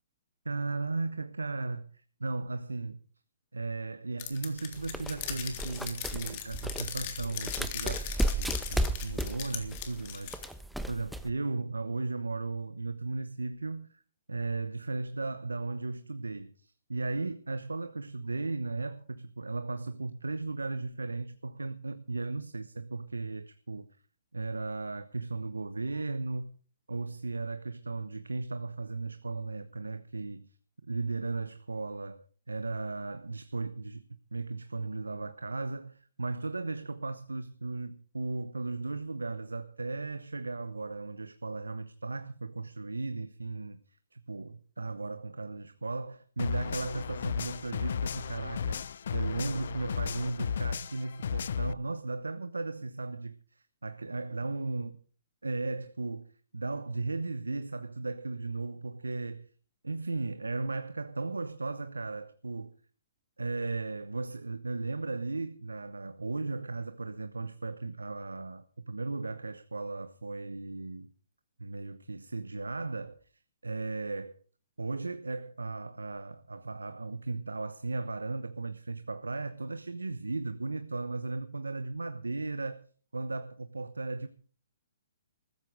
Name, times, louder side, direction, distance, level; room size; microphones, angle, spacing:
voice 1, 0.4-3.0 3.5-8.0 8.4-10.4 10.9-14.0 14.3-23.9 24.3-26.6 26.9-30.5 30.8-34.0 34.3-43.8 44.1-53.3 53.8-54.9 55.4-56.3 56.5-59.5 59.8-62.7 63.4-71.1 71.6-73.2 73.6-74.4 74.8-82.8 83.1-84.3, right 3 dB, 90° right, 1.0 m, -36 dB
sound 1, 4.2-10.5, left 9 dB, 40° left, 3.4 m, -39 dB
sound 2, 4.7-11.3, right 1 dB, ahead, 1.1 m, -34 dB
sound 3, 46.4-51.7, left 7 dB, 65° left, 0.7 m, -34 dB
15.0 x 14.0 x 5.1 m
figure-of-eight pair, 130°, 0 cm